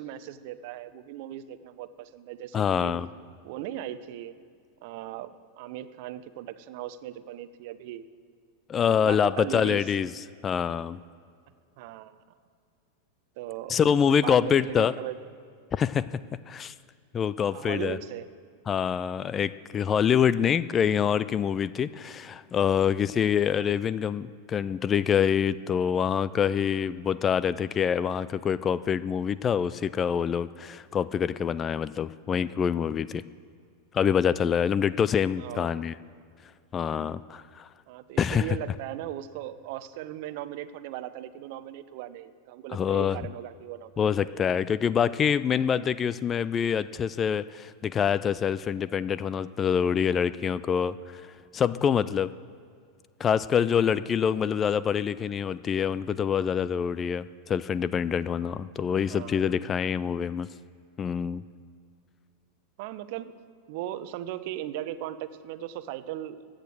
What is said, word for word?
Message देता है, वो भी मूवीज देखना बहुत पसंद है। जैसे हाँ वो नहीं आई थी आमिर खान की प्रोडक्शन हाउस में जो बनी थी अभी, लापता लेडीज। हाँ हाँ तो सो वो मूवी कॉपीड था। वो कॉपीड है। हाँ एक हॉलीवुड नहीं कहीं और की मूवी थी, आ, किसी अरेबियन कंट्री का ही, तो वहाँ का ही बता रहे थे कि वहाँ का कोई कॉपीड मूवी था, उसी का वो लोग कॉपी करके बनाया, मतलब वहीं की कोई मूवी थी। अभी पता चला है एकदम डिट्टो सेम कहानी है। हाँ हाँ तो इसलिए लगता है ना उसको ऑस्कर में नॉमिनेट होने वाला था, लेकिन वो नॉमिनेट हुआ नहीं, तो हमको लगता है यही कारण होगा कि वो नॉमिनेट। हो सकता है, क्योंकि बाकी मेन बात है कि उसमें भी अच्छे से दिखाया था सेल्फ इंडिपेंडेंट होना ज़रूरी है लड़कियों को, सबको, मतलब खासकर जो लड़की लोग मतलब ज़्यादा पढ़ी लिखी नहीं होती है उनको तो बहुत ज़्यादा ज़रूरी है सेल्फ इंडिपेंडेंट होना, तो वही सब चीज़ें दिखाई हैं मूवी में। हम्म हाँ मतलब वो समझो कि इंडिया के कॉन्टेक्स्ट में जो सोसाइटल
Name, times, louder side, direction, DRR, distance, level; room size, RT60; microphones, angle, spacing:
voice 1, 0.0-2.9 3.4-4.3 4.8-5.3 5.6-8.0 8.9-9.9 11.8-12.2 13.4-13.8 14.2-15.2 17.5-18.3 35.3-35.8 37.9-43.9 44.2-44.5 58.9-59.5 62.8-63.3 63.7-66.5, right 12 dB, 50° right, 14 dB, 0.7 m, -38 dB
voice 2, 2.5-3.1 8.7-10.1 10.4-11.0 13.7-14.9 15.7-16.2 16.5-16.7 17.1-18.0 18.7-33.2 33.9-35.9 36.7-37.7 38.2-38.5 42.7-43.2 44.0-51.2 51.5-52.3 53.2-60.5 61.0-61.4, left 8 dB, 25° left, 17 dB, 0.3 m, -26 dB
16.0 x 8.8 x 6.3 m, 2.2 s
figure-of-eight pair, 90°, 0 cm